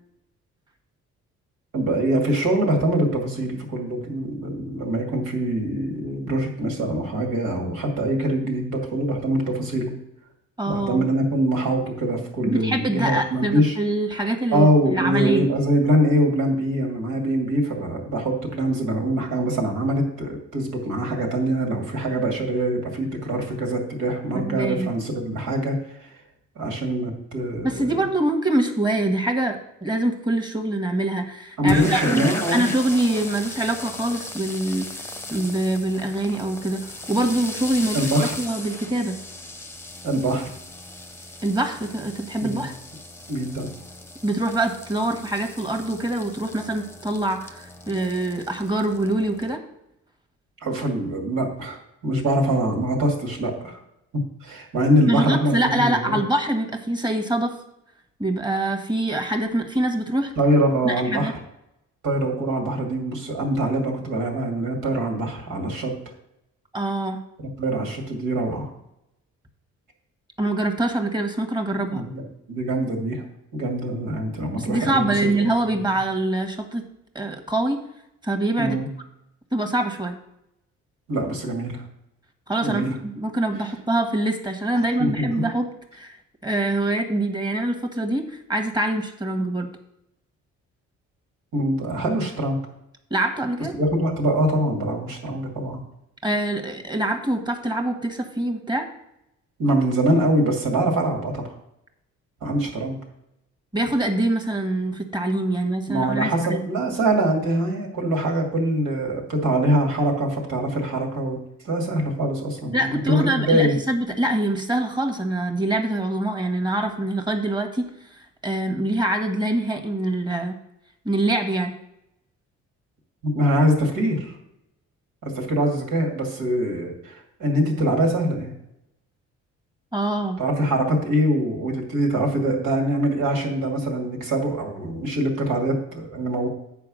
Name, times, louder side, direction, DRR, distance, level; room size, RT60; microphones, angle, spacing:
voice 1, 1.7-9.9 10.7-13.8 14.5-26.2 26.6-28.0 31.6-32.7 37.9-38.4 40.0-40.5 42.4-42.7 43.3-43.7 50.6-53.8 54.1-56.2 60.4-61.4 62.0-65.9 67.4-68.7 71.9-72.2 72.5-73.3 73.5-75.2 75.7-75.8 78.6-78.9 81.1-81.8 82.6-83.0 85.0-85.5 91.5-92.6 93.7-95.8 99.6-101.5 102.4-103.0 105.9-111.4 111.6-113.8 123.2-124.3 125.2-128.5 130.4-136.5, right 1 dB, 80° right, 1 dB, 2.3 m, -23 dB
voice 2, 10.6-11.0 12.4-15.4 24.3-24.9 27.6-34.9 35.3-39.1 41.4-42.7 44.2-49.6 55.1-57.5 58.2-60.3 60.8-61.3 66.7-67.2 70.4-72.0 74.5-76.8 77.1-77.8 78.2-78.8 79.5-80.1 82.5-85.7 85.9-86.2 86.4-89.7 93.1-93.7 96.2-98.9 103.7-106.6 112.7-117.9 118.4-120.5 121.0-121.7 129.9-130.4, right 1 dB, 15° right, 4 dB, 1.3 m, -24 dB
sound 1, 31.7-49.6, left 2 dB, 10° left, 0.8 m, -37 dB
8.5 x 4.7 x 6.2 m, 0.83 s
cardioid pair, 90°, 30 cm